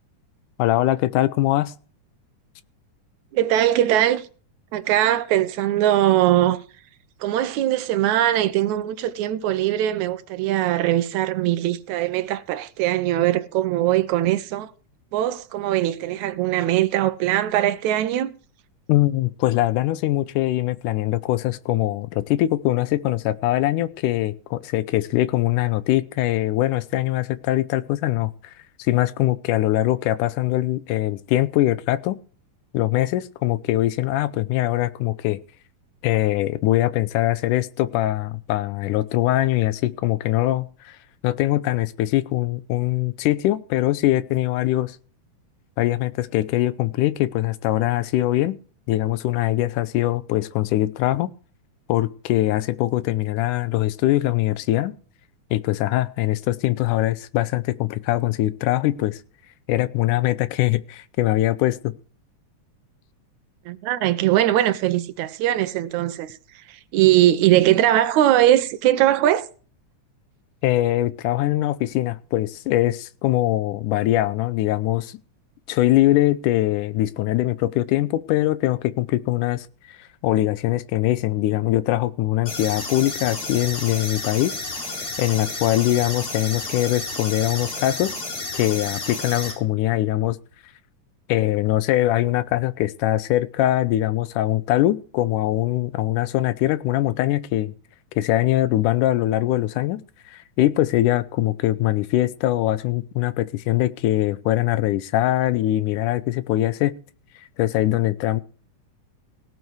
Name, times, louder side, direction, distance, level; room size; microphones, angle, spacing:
voice 1, 0.6-1.7 18.9-28.3 28.8-32.2 32.7-35.4 36.0-41.0 41.2-45.0 45.8-48.6 48.9-51.3 51.9-54.9 55.5-59.2 59.7-61.9 70.6-75.2 75.7-80.0 80.2-84.6 85.2-88.1 88.5-90.4 91.3-97.7 98.2-100.0 100.3-107.0 107.6-108.4, left 15 dB, 80° left, 2.2 m, -22 dB
voice 2, 3.3-4.3 4.7-6.6 7.2-14.7 15.1-18.3 63.7-69.5, right 13 dB, 75° right, 2.1 m, -21 dB
sound 1, 82.5-89.5, left 2 dB, 65° left, 6.1 m, -31 dB
17.5 x 7.8 x 4.7 m
omnidirectional pair, 3.6 m